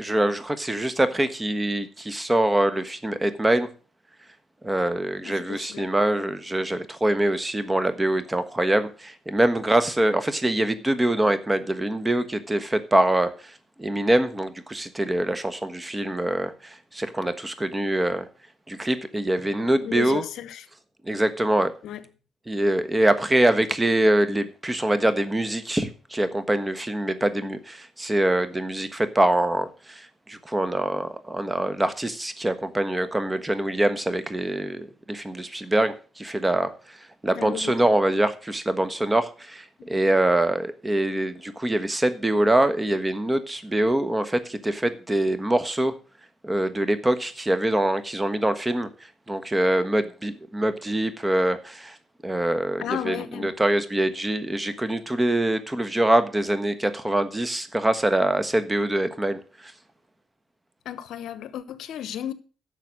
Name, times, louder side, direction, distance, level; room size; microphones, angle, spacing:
voice 1, 0.0-3.7 4.6-18.3 18.7-20.3 21.0-21.7 22.5-37.0 37.2-45.9 46.4-48.9 49.3-52.0 52.2-59.7, right 1 dB, 15° right, 1.3 m, -24 dB
voice 2, 5.2-5.9 19.8-20.7 21.8-22.0 37.4-37.9 39.8-39.9 52.8-53.5 60.8-62.3, left 10 dB, 75° left, 0.9 m, -34 dB
11.0 x 6.8 x 6.4 m
cardioid pair, 90°, 0 cm